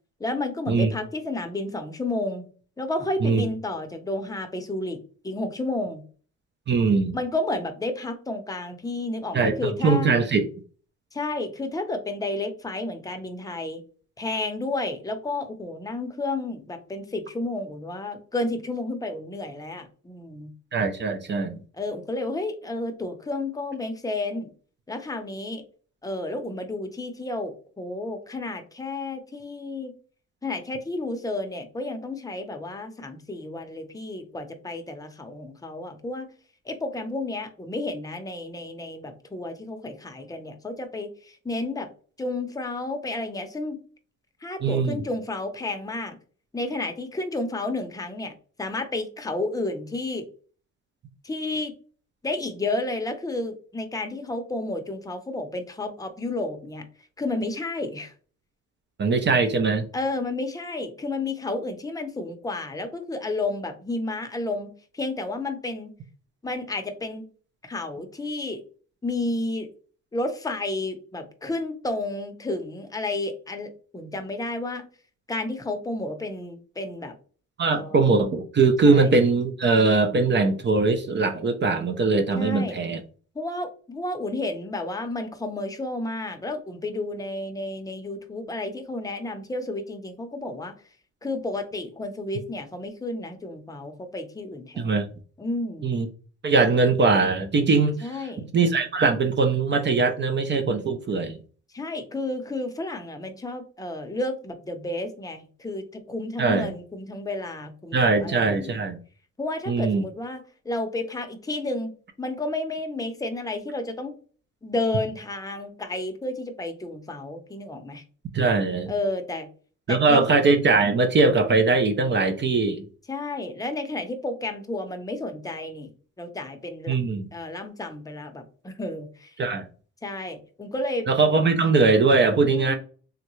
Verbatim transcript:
แล้วมันก็เหมือนไปพักอืมที่สนามบินสองชั่วโมงแล้วก็ค่อยไปบินอืมต่อจากโดฮาไปซูริกอีกหกชั่วโมงอืมมันก็เหมือนแบบได้พักตรงกลางพี่นึกออกใช่ไหมคือถ้า ช่วงทรานสิตใช่ คือถ้าเกิดเป็น direct flight เหมือนการบินไทยแพงด้วย แล้วก็โอ้โหนั่งเครื่องแบบเป็นสิบชั่วโมงอุ่นว่าเกินสิบชั่วโมงขึ้นไปอุ่นเหนื่อยแล้วอ่ะอืมใช่ใช่ใช่เอออุ่นก็เลยว่าเฮ้ยเออตั๋วเครื่องก็ make sense แล้วคราวนี้เออแล้วอุ่นมาดูที่เที่ยวโหขนาดแค่ที่ขนาดแค่ที่ลูเซิร์นเนี่ยก็ยังต้องใช้แบบว่าสามสี่วันเลยพี่กว่าจะไปแต่ละเขาของเขาอ่ะเพราะว่าไอ้โปรแกรมพวกเนี้ยอุ่นไม่เห็นนะในในในแบบทัวร์ที่เขาขายขายกันเนี่ยเขาจะไป เน้นแบบจุงเฟลาไปอะไรเงี้ยซึ่งค่าอืตั๋วขึ้นจุงมเฟลาแพงมากในขณะที่ขึ้นจุงเฟลาหนึ่งครั้งเนี่ยสามารถไปเขาอื่นที่ที่ได้อีกเยอะเลยแล้วคือในการที่เขาโปรโมทจุงเฟลาเขาบอกเป็นท็อปออฟยุโรปเนี่ยคือมันไม่ใช่ มันไม่ใช่ใช่ไหมเออมันไม่ใช่ คือมันมีเขาอื่นที่มันสูงกว่า แล้วก็คืออารมณ์แบบหิมะอารมณ์เพียงแต่ว่ามันเป็น มันอาจจะเป็นเขาที่มีรถไฟแบบขึ้นตรงถึงอะไรอันผมจำไม่ได้ว่าการที่เขาโปรโมทว่าเป็นเป็นแบบว่าเออโปรโมทคือคือใช่ มันเป็นเอ่อเป็นแหล่งทัวริสต์หลักหรือเปล่ามันก็เลยทำใช่ให้มันแพงเพราะว่าเพราะว่าอุ่นเห็นแบบว่ามันคอมเมอร์ช l ลมากแล้วอุ่นไปดูในในใน ยูทูบ อะไรที่เขาแนะนำเที่ยวสวิตจริงๆเขาก็บอกว่าคือปกติคนสวิสเนี่ยเขาไม่ขึ้นนะจุงเปาเขาไปที่อื่นแทใช่ไหมนอืมอืมประหยัดเงินกว่าจริงใช่ ๆนิสัยฝรั่งเป็นคนมัธยัสถ์นะไม่ใช่คนฟุ่มเฟือยใช่คือคือฝรั่งอ่ะมันชอบเอ่อเลือกแบบ the best ไงคือคุ้มทั้งใช่เงินคุ้มทั้งเวลาคุ้มใช่ทั้งอะไรใช่อย่างเงี้ยใช่เพราะว่าถ้าเกิดอืมสมมติว่าเราไปพักอีกที่หนึ่งมันก็ไม่ไม่ make sense อะไรที่เราจะต้องเดินทางไกลเพื่อที่จะไปจุงเฝาพี่นึกออกไหมใช่เออแต่แต่แล้วก็ในค่าใช้จ่ายเมื่อเทียบกับไปได้อีกตั้งหลายที่ใช่แล้วในขณะที่โปรแกรมทัวร์มันไม่สนใจนี่เราจ่ายเป็นอืมเอ่อล่ำจำไปแล้วแบบเออใช่ใช่ผมก็เลยแล้วเขาก็ไม่ต้องเหนื่อยด้วยอ่ะพูดง่าย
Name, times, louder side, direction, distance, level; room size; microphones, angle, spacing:
voice 1, 0.2-2.5 2.8-6.0 7.1-10.1 11.1-13.8 14.2-20.5 21.8-24.5 24.9-25.6 26.0-29.9 30.4-36.3 36.7-41.9 42.2-43.8 44.4-46.2 46.5-48.3 48.6-50.3 51.2-51.7 52.2-56.8 57.2-58.1 59.9-65.9 66.4-67.3 67.6-68.6 69.0-69.7 70.1-74.9 75.3-77.1 77.7-78.0 78.8-79.2 82.4-82.8 83.3-90.7 91.2-94.9 95.4-95.9 98.0-98.5 101.7-108.8 109.4-111.9 112.2-114.1 114.6-118.0 118.9-119.5 119.9-120.2 123.1-125.9 126.2-127.0 127.3-129.3 130.0-131.1 132.4-132.7, left 2 dB, 10° left, 0.7 m, -31 dB
voice 2, 6.7-7.2 9.3-10.5 20.7-21.6 44.6-45.0 59.0-59.9 77.6-83.0 94.8-95.1 95.8-96.1 96.4-98.1 98.4-101.4 106.4-106.7 107.9-109.0 109.7-110.0 118.3-118.9 119.9-122.8 126.9-127.3 129.4-129.7 131.1-132.7, right 4 dB, 35° right, 0.5 m, -21 dB
3.6 x 2.2 x 3.0 m
cardioid pair, 90°, 30 cm